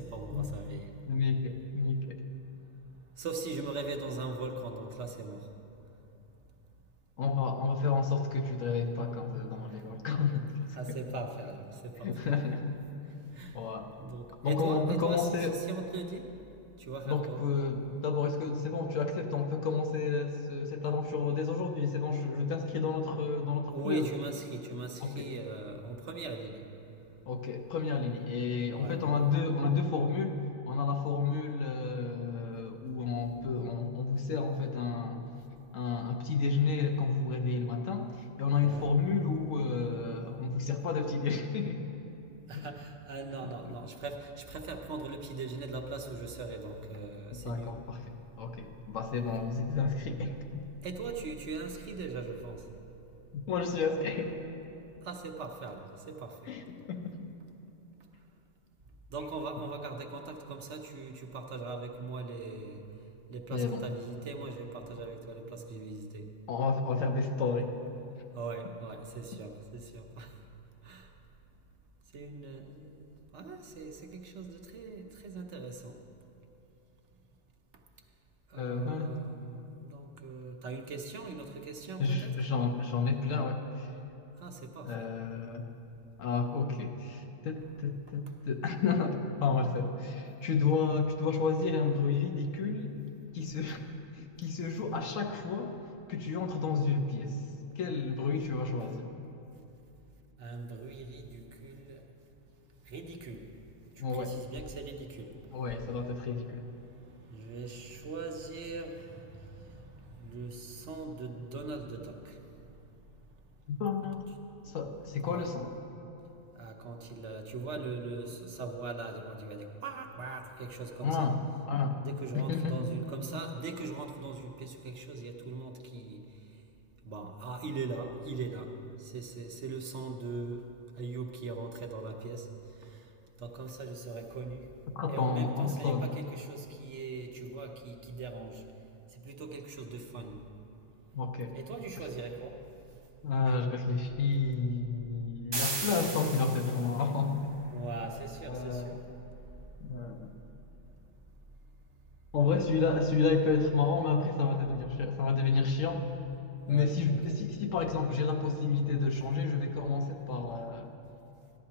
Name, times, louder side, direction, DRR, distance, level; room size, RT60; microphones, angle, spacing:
voice 1, 0.0-0.9 3.2-5.5 10.7-12.3 13.3-13.6 14.0-16.3 16.8-17.5 23.7-26.7 28.7-29.0 38.6-38.9 42.5-47.8 50.8-52.7 55.0-56.5 59.1-62.8 63.3-66.3 68.3-70.3 70.8-71.1 72.1-76.0 78.5-82.4 84.4-84.9 100.4-102.0 102.9-103.5 104.1-105.3 105.7-105.8 107.2-112.4 115.2-115.5 116.5-121.3 122.0-126.2 127.0-128.7 129.0-130.7 131.0-132.5 132.8-132.9 133.4-134.7 135.1-138.6 139.2-140.4 141.5-142.6 143.5-143.6 147.4-147.5 147.7-149.0 156.7-157.4, right 3 dB, 65° right, 4 dB, 1.1 m, -40 dB
voice 2, 1.1-2.2 7.2-10.5 12.0-12.6 13.5-13.9 14.4-15.6 17.1-24.1 25.0-25.3 27.3-30.4 30.7-35.3 35.7-41.9 42.5-42.7 43.6-43.7 47.4-48.0 48.4-50.6 53.3-54.3 56.5-57.3 63.5-63.8 66.5-67.7 78.6-79.1 82.0-83.9 84.8-85.6 86.2-92.9 93.3-93.8 94.1-95.7 96.1-97.4 97.8-99.1 104.0-104.3 105.5-106.6 113.7-114.2 114.7-115.7 121.0-121.4 121.7-122.0 122.3-122.9 135.0-136.1 141.1-141.6 143.2-147.6 148.5-149.0 149.8-150.3 152.3-156.1 156.7-160.9, left 4 dB, 75° left, 4 dB, 1.1 m, -31 dB
sound 1, 145.5-147.1, right 3 dB, 30° right, 0.5 m, -35 dB
14.5 x 11.5 x 2.8 m, 2.8 s
omnidirectional pair, 1.4 m